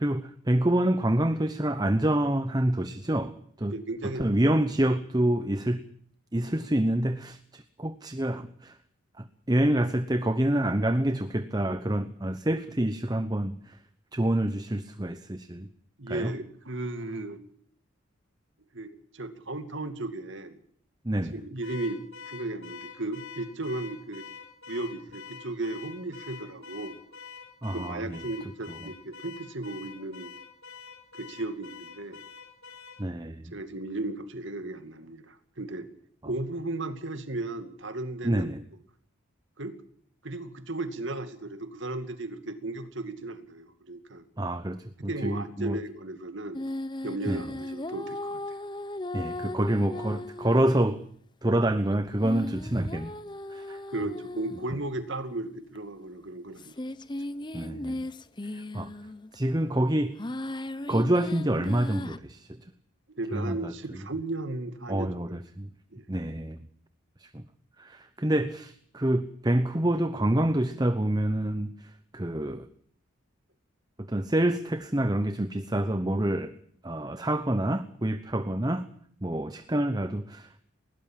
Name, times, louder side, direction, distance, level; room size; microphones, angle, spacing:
voice 1, 0.0-3.8 4.0-5.8 6.3-8.8 9.2-13.8 14.1-15.7 16.1-16.3 21.0-21.4 27.6-28.2 33.0-33.5 38.2-38.6 44.4-45.8 47.3-47.4 49.1-51.0 51.4-53.1 53.5-53.8 57.5-58.1 58.5-58.9 59.3-60.1 60.9-62.5 63.3-64.0 64.9-65.7 66.1-66.7 67.2-67.4 67.8-71.7 72.1-72.7 74.0-76.5 76.8-78.9 79.2-80.5, right 1 dB, 20° right, 0.9 m, -27 dB
voice 2, 3.7-4.4 16.0-17.4 18.7-20.6 21.3-24.3 24.7-27.0 27.7-30.3 31.1-32.2 33.5-35.9 36.2-38.6 39.6-39.8 40.2-44.2 45.0-46.6 47.0-48.4 53.9-56.7 63.1-65.1 65.9-66.1, right 2 dB, 60° right, 2.3 m, -35 dB
Car / Alarm, 21.6-33.0, left 6 dB, 75° left, 4.2 m, -46 dB
sound 1, 46.5-50.7 52.2-54.9 55.8-55.9 56.6-59.4 60.2-62.2, left 1 dB, 20° left, 0.8 m, -37 dB
21.0 x 18.0 x 7.5 m
head